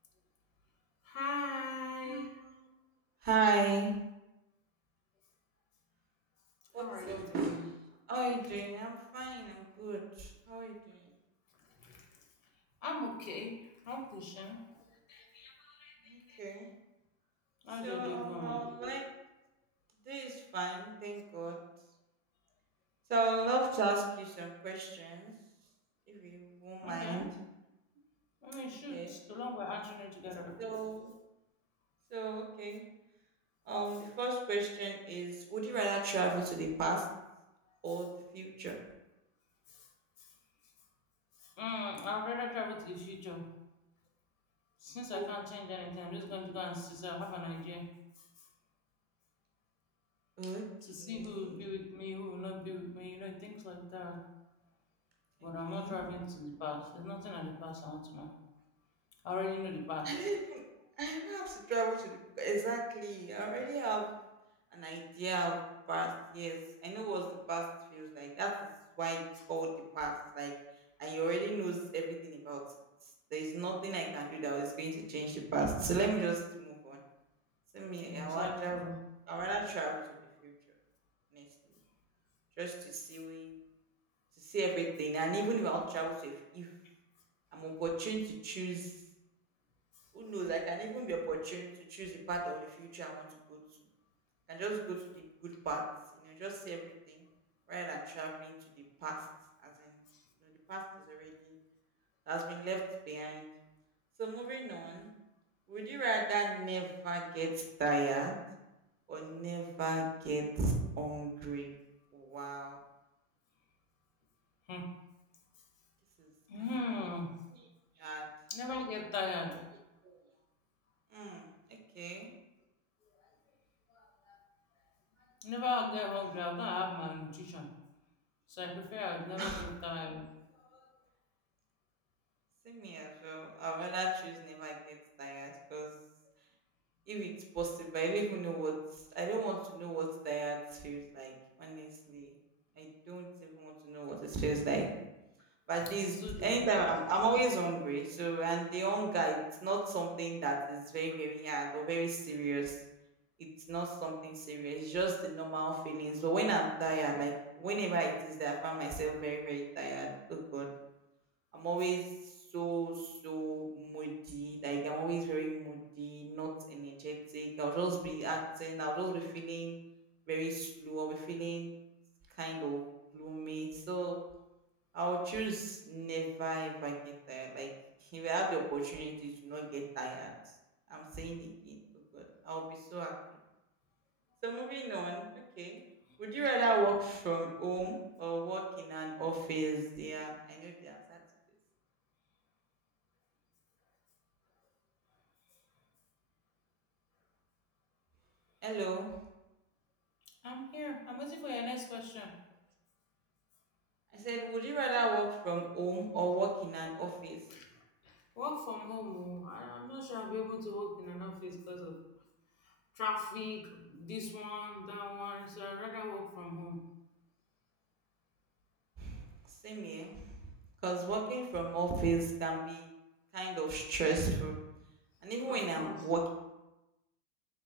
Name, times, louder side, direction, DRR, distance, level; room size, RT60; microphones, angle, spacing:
voice 1, 1.0-2.3 6.8-7.7 11.8-12.0 12.8-16.4 17.6-18.6 26.8-27.3 28.4-30.6 39.7-39.9 41.4-43.5 44.8-47.8 50.8-54.2 55.4-58.3 59.2-60.2 78.0-79.0 100.1-100.2 114.7-114.8 116.5-117.3 118.5-119.6 123.9-124.4 125.4-127.7 128.5-130.3 130.5-130.9 145.9-146.6 186.1-186.2 200.4-202.3 207.5-207.6 208.0-211.9 212.7-216.8 225.5-226.0, left 3 dB, 85° left, 2 dB, 1.2 m, -40 dB
voice 2, 2.1-2.6 3.2-3.9 6.7-7.6 8.1-11.0 16.1-16.7 17.8-19.1 20.1-21.6 23.1-25.3 26.1-27.3 28.9-29.1 30.6-31.1 32.1-32.8 33.7-37.0 37.8-38.1 38.3-38.8 45.1-45.3 50.4-50.6 51.0-51.5 55.7-55.9 60.1-60.6 61.0-64.1 64.7-65.6 65.9-67.7 67.9-68.7 69.0-69.2 69.5-69.7 69.9-70.5 71.0-72.6 73.3-77.0 77.7-78.8 79.3-80.0 80.4-80.5 81.3-81.4 82.6-83.6 84.5-86.7 87.5-88.9 90.1-93.6 94.5-95.8 96.2-97.2 97.7-98.5 99.0-99.2 99.6-99.9 100.4-100.8 101.1-101.5 102.3-103.5 104.2-105.1 105.7-107.5 107.8-108.4 109.1-111.7 112.1-112.8 118.0-118.3 121.1-121.5 122.0-122.3 129.4-129.6 132.7-135.9 137.1-138.7 139.1-141.3 141.6-142.3 142.8-144.9 145.7-152.8 153.7-160.7 161.5-162.0 162.5-169.7 170.3-171.7 172.4-172.8 173.1-174.2 174.9-177.7 178.1-180.3 180.9-181.8 182.1-182.6 182.9-183.1 184.4-185.3 185.6-185.8 186.2-191.2 198.6-199.1 204.1-207.4 219.0-219.2 219.6-220.1 220.8-222.8 223.3-224.6 225.2-226.3, right 3 dB, 25° right, 2 dB, 0.7 m, -36 dB
3.7 x 3.3 x 3.2 m, 0.94 s
hypercardioid pair, 120°, 39 cm